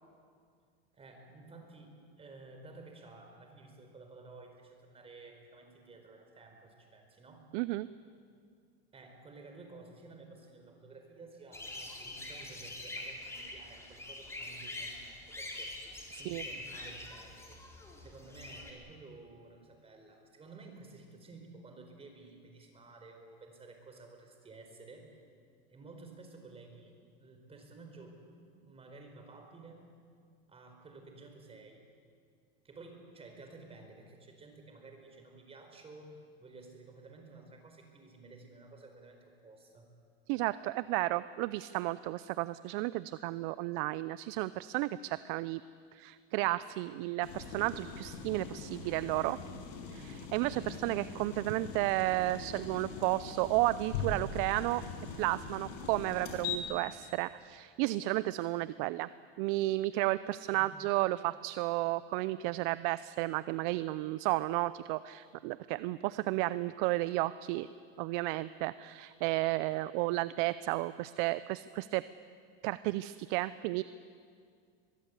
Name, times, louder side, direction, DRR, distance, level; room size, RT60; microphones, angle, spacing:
voice 1, 0.9-7.4 8.9-15.7 16.2-17.6 18.0-25.2 25.7-29.8 30.5-31.8 32.6-39.9 50.4-50.8 60.5-60.8, right 3 dB, 20° right, 4 dB, 4.5 m, -53 dB
voice 2, 7.5-7.9 16.1-16.4 40.3-45.6 45.9-49.4 49.9-54.8 55.2-59.1 59.4-67.7 68.0-72.0 72.6-73.8, right 18 dB, 55° right, 16 dB, 0.6 m, -33 dB
sound 1, 11.5-18.7, left 2 dB, 10° left, 4.0 m, -44 dB
sound 2, 47.2-56.6, left 5 dB, 75° left, 5.4 m, -42 dB
23.0 x 22.5 x 8.3 m, 2.2 s
supercardioid pair, 130°, 31 cm